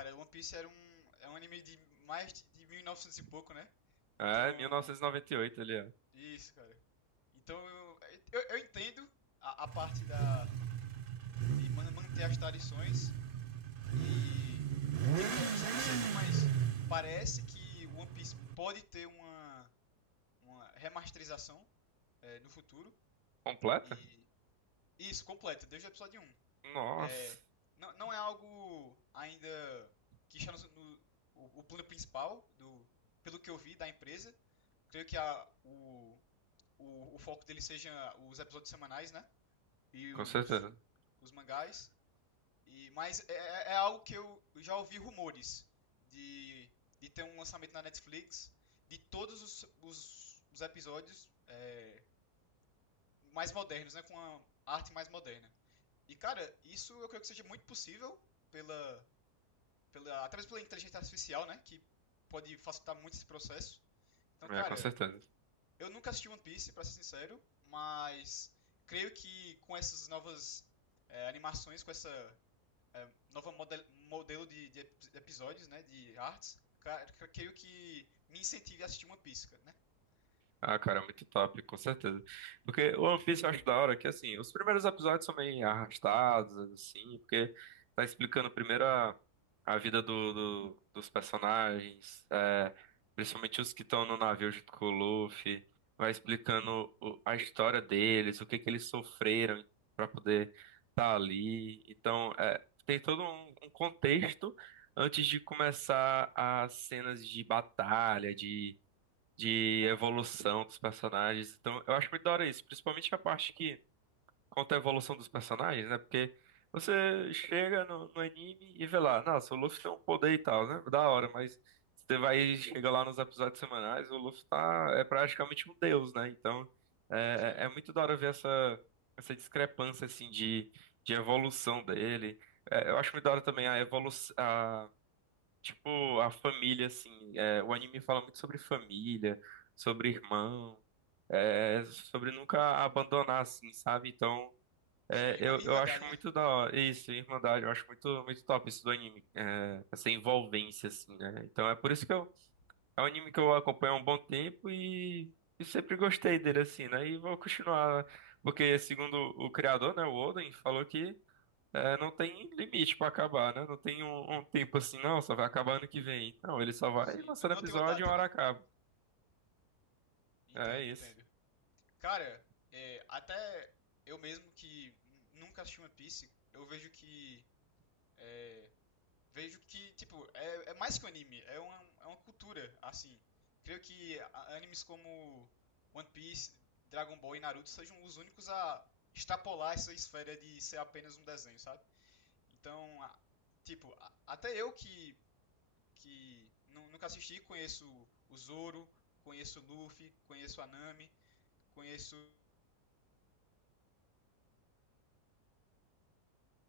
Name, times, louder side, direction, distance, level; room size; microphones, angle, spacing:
voice 1, 0.0-3.7 4.3-4.9 6.1-6.8 7.5-9.1 9.4-10.5 11.6-13.1 14.0-14.7 15.2-16.5 16.9-19.7 20.4-21.7 22.2-22.9 23.8-24.2 25.0-26.3 27.0-27.4 27.8-29.9 30.3-31.0 31.4-32.9 33.2-34.3 34.9-36.2 36.8-39.2 39.9-40.6 41.2-41.9 42.7-45.6 46.1-46.7 47.0-48.5 48.9-52.0 53.2-55.5 56.1-58.2 58.5-59.0 59.9-61.8 62.3-63.8 64.4-64.9 65.8-67.4 67.6-68.5 68.9-70.6 71.1-72.3 72.9-76.6 76.8-78.0 78.3-79.7 109.8-110.0 127.4-127.6 145.1-146.2 167.0-168.2 170.5-171.2 172.0-172.4 172.7-173.7 174.1-176.3 176.5-177.4 178.2-178.7 179.3-183.2 183.6-185.5 185.9-186.5 186.9-188.8 189.1-192.3 192.6-193.2 193.6-195.1 196.0-198.9 199.3-201.1 201.8-202.3, left 8 dB, 60° left, 1.2 m, -46 dB
voice 2, 4.2-5.9 23.5-23.8 26.6-27.2 40.1-40.7 64.4-64.6 65.0-65.1 80.6-89.1 89.7-92.9 93.2-95.6 96.0-99.6 100.0-101.8 102.0-102.6 102.9-108.7 109.4-113.8 114.6-116.3 116.7-121.5 122.1-126.7 127.1-128.8 129.2-132.3 132.7-134.9 135.6-140.8 141.3-144.5 145.1-152.3 153.0-155.3 155.6-161.1 161.7-168.5 170.5-171.1, right 10 dB, 85° right, 1.3 m, -34 dB
Motorcycle / Accelerating revving vroom, 9.7-18.5, right 9 dB, 65° right, 0.5 m, -36 dB
11.0 x 6.9 x 5.7 m
omnidirectional pair, 1.8 m